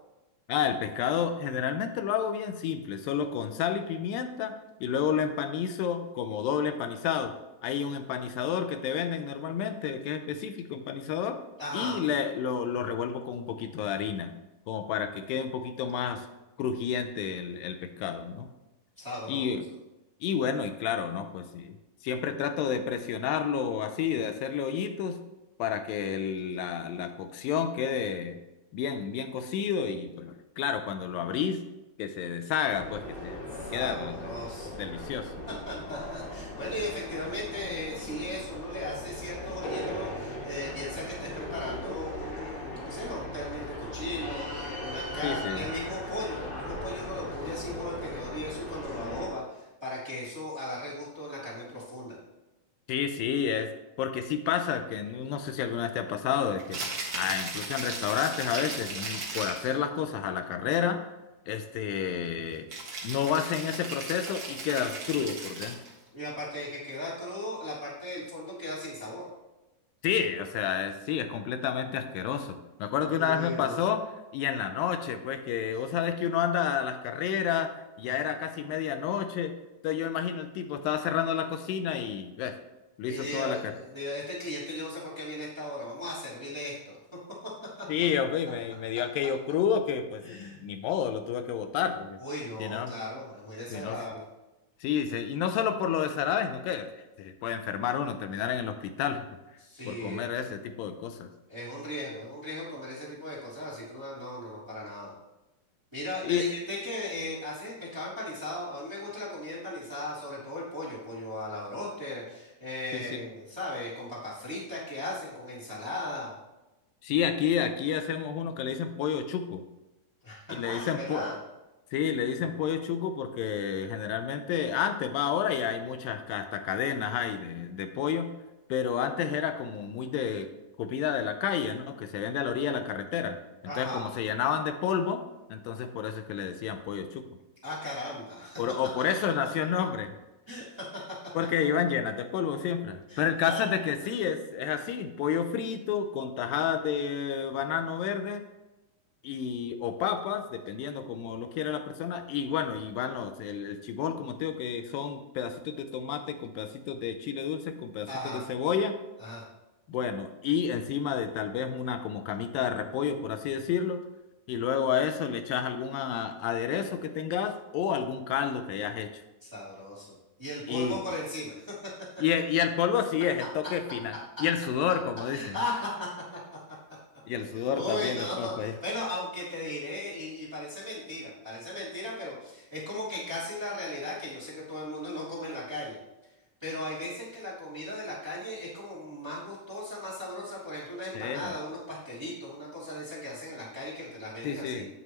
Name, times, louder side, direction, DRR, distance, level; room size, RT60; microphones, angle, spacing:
voice 1, 0.5-4.5 4.8-7.3 7.6-11.4 11.7-14.4 14.7-16.3 16.6-18.5 19.3-19.7 20.2-21.8 22.0-25.2 25.6-28.4 28.7-31.6 32.0-34.3 34.7-35.5 45.2-45.6 52.9-53.7 54.0-56.8 57.1-61.0 61.5-62.7 63.0-65.8 70.0-74.0 74.3-79.5 79.8-82.6 83.0-83.7 87.9-92.2 92.6-92.9 93.7-94.0 94.8-96.9 97.2-99.2 99.9-101.3 106.2-106.5 112.9-113.2 117.0-119.7 120.5-121.3 121.9-128.3 128.7-130.5 130.8-133.4 133.8-135.2 135.5-137.2 138.6-140.1 141.3-148.4 149.2-158.9 159.9-164.0 164.5-169.1 170.7-171.0 172.2-175.6 177.3-178.7 191.1-191.6 194.4-194.9, left 8 dB, 90° left, 8 dB, 2.4 m, -30 dB
voice 2, 11.6-12.0 19.0-19.5 33.5-34.7 35.7-52.2 66.1-69.3 73.1-73.8 78.0-78.2 83.1-87.0 87.4-87.5 87.8-87.9 90.2-90.6 92.2-94.2 99.6-100.3 101.5-105.1 105.9-116.3 120.2-121.4 133.7-134.1 137.6-138.6 140.5-140.8 143.1-143.7 158.1-158.4 159.2-159.4 169.4-170.1 170.4-171.7 175.3-176.1 177.7-186.0 186.6-194.9, left 1 dB, 10° right, -9 dB, 2.6 m, -37 dB
sound 1, 32.7-49.3, left 1 dB, 70° left, 3.6 m, -38 dB
Rattle (instrument), 56.6-59.8 62.7-65.9, right 3 dB, 50° right, 1.1 m, -37 dB
9.5 x 8.1 x 3.1 m, 1.0 s
omnidirectional pair, 4.0 m